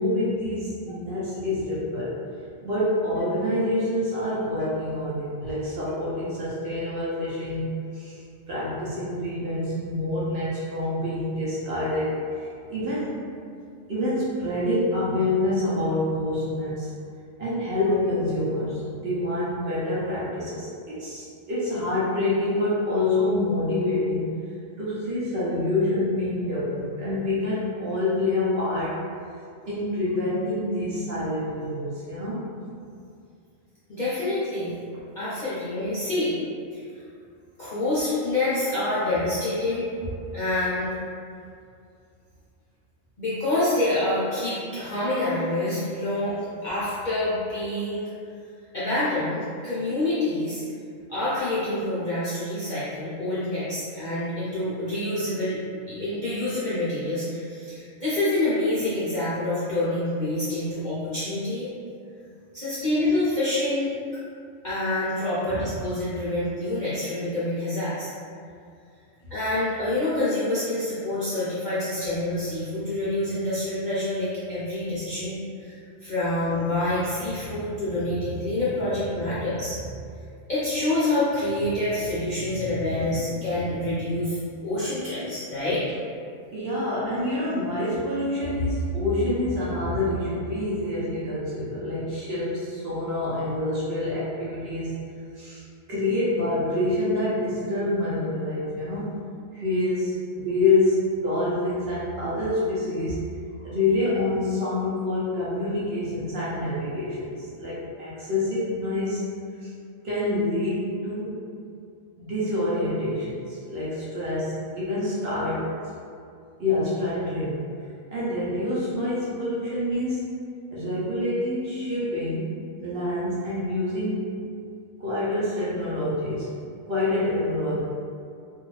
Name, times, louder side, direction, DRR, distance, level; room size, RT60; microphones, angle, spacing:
voice 1, 0.0-2.2 2.6-7.7 7.9-8.2 8.5-13.2 13.9-17.0 17.4-24.3 24.8-29.0 29.6-32.5 46.2-46.4 65.5-65.7 86.5-94.9 95.4-95.6 95.9-99.2 99.5-103.2 103.6-109.2 109.6-109.7 110.0-111.3 112.2-115.7 116.6-117.6 118.1-120.2 120.7-124.2 125.0-126.5 126.9-127.8, left 1 dB, 60° right, -8 dB, 0.8 m, -27 dB
voice 2, 33.9-34.8 35.1-36.3 36.7-36.8 37.6-39.9 40.3-40.9 43.2-48.1 48.7-50.6 51.1-55.6 55.9-61.7 62.5-63.9 64.6-68.1 69.3-79.8 80.5-85.8, left 1 dB, 55° left, -11 dB, 0.5 m, -27 dB
2.6 x 2.3 x 3.1 m, 2.4 s
omnidirectional pair, 1.4 m